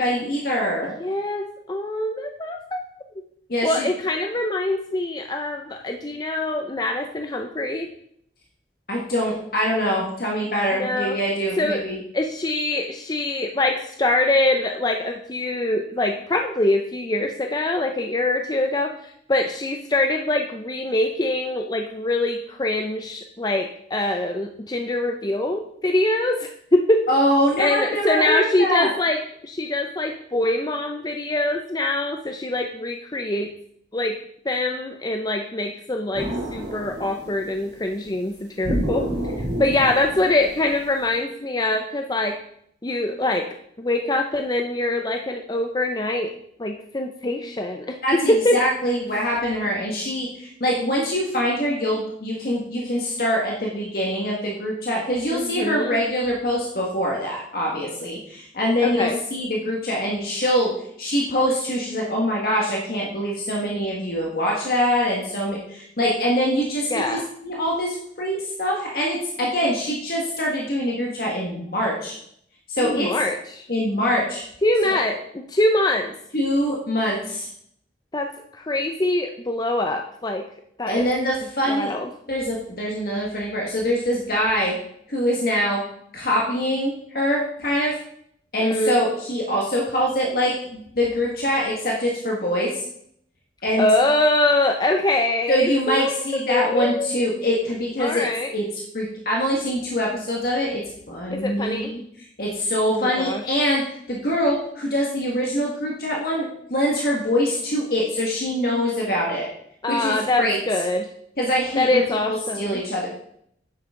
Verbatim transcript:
By either. Yes, oh, that's awesome. Yeah, Well, she it kind of reminds me of do you know Madison Humphrey? I don't I don't know. Tell me better. No. Maybe I do, So, maybe. uh, she she, like, started, like, a few like, probably a few years ago, like, a year or two ago, but she started, like, remaking, like, really cringe, like, um, gender reveal videos. Oh, no, I've And so never now heard she does, that. like she does, like, boy mom videos now, so she, like, recreates, like, them and, like, makes them, like, super awkward and cringy and satirical. But, yeah, that's what it kind of reminds me of 'cause, like, you, like, wake up and then you're, like, an overnight, like, sensation. That's exactly what happened to her, and she like, once you find her, you'll you can you can start at the beginning of the group chat 'cause you'll see her Mhm. regular post before that, obviously, and then you'll Okay. see the group chat, and she'll she posts too, she's like, "Oh my gosh, I can't believe so many of you have watched that, and so ma" like, and then you just get to Yeah. see all this great stuff, and it's again, she just started doing the group chat in March. So In it's March? in March. Few So met two months. two months. That's crazy blow up, like, that And is then the funny wild. there's a there's another funny part. So there's this guy who is now copying her, kind of, and Mm. so he also calls it, like, the group chat, except it's for boys. And Oh, so okay. you might see that one too. It could because it's Alright. it's freak I've only seen two episodes of it, it's Is it funny. funny? It's so Oh my funny, gosh. and the girl who does the original group chat one lends her voice to it, so she knows about it, which Aw, is that's great, good. 'cause I That hate when is people steal awesome. each other.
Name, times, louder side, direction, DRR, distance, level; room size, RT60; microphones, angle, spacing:
voice 1, 0.0-0.9 3.5-3.9 8.9-12.0 27.1-28.9 48.0-60.7 61.0-72.1 72.7-73.1 73.7-74.4 74.8-75.0 76.3-77.5 80.9-81.9 82.3-84.7 85.1-85.8 86.1-87.9 88.5-92.7 93.6-93.9 95.5-98.3 98.5-100.8 101.1-102.0 102.4-103.8 104.1-109.5 109.9-110.6 111.4-113.1, equal, 55° left, -2 dB, 1.7 m, -24 dB
voice 2, 1.0-2.8 3.6-7.9 10.7-11.2 11.6-11.8 12.1-27.1 27.6-33.5 33.9-34.2 34.5-39.1 39.6-42.4 42.8-43.5 43.8-46.3 46.6-48.0 48.3-48.6 55.3-56.0 58.8-59.2 66.9-67.3 72.8-73.6 74.6-76.1 78.1-80.5 80.8-81.1 81.7-82.1 88.6-89.0 93.8-96.1 96.5-97.2 98.0-98.5 101.3-101.9 102.9-103.4 109.8-111.1 111.8-112.8, left 2 dB, 20° left, 4 dB, 0.5 m, -24 dB
sound 1, 36.1-37.6 38.6-41.1, equal, 75° right, 3.0 m, -29 dB
9.9 x 7.9 x 3.8 m, 0.69 s
head